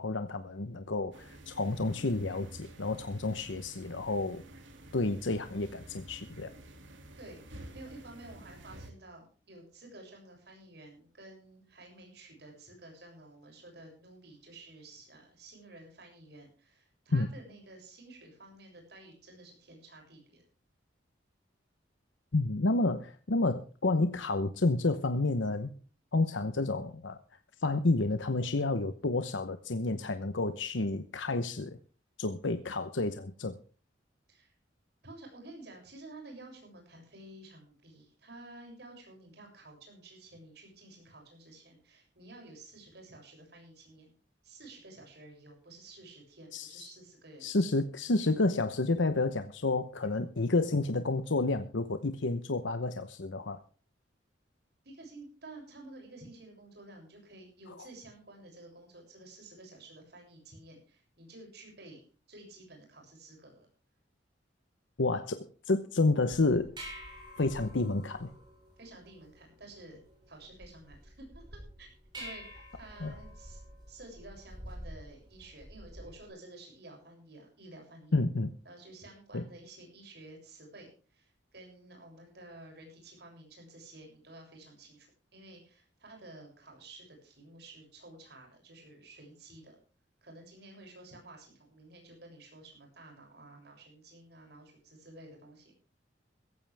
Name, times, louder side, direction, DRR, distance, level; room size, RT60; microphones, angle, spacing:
voice 1, 0.0-4.4 4.9-6.5 17.1-17.3 22.3-25.7 26.1-27.2 27.6-31.8 32.2-33.6 46.5-46.9 47.4-53.6 65.0-66.7 67.4-68.3 73.0-73.1 78.1-78.5 79.3-79.4, left 2 dB, 85° left, 10 dB, 0.9 m, -30 dB
sound 1, 1.1-8.9, right 1 dB, 90° right, 2.5 m, -51 dB
voice 2, 7.2-20.4 34.3-34.5 35.0-44.1 44.4-47.5 54.8-63.7 68.8-70.0 70.3-71.9 72.2-73.6 73.9-78.2 78.7-89.8 90.2-95.7, right 2 dB, 60° right, 2 dB, 7.1 m, -52 dB
sound 2, 66.3-76.3, equal, 25° right, 7.3 m, -48 dB
16.0 x 15.0 x 3.5 m, 0.38 s
head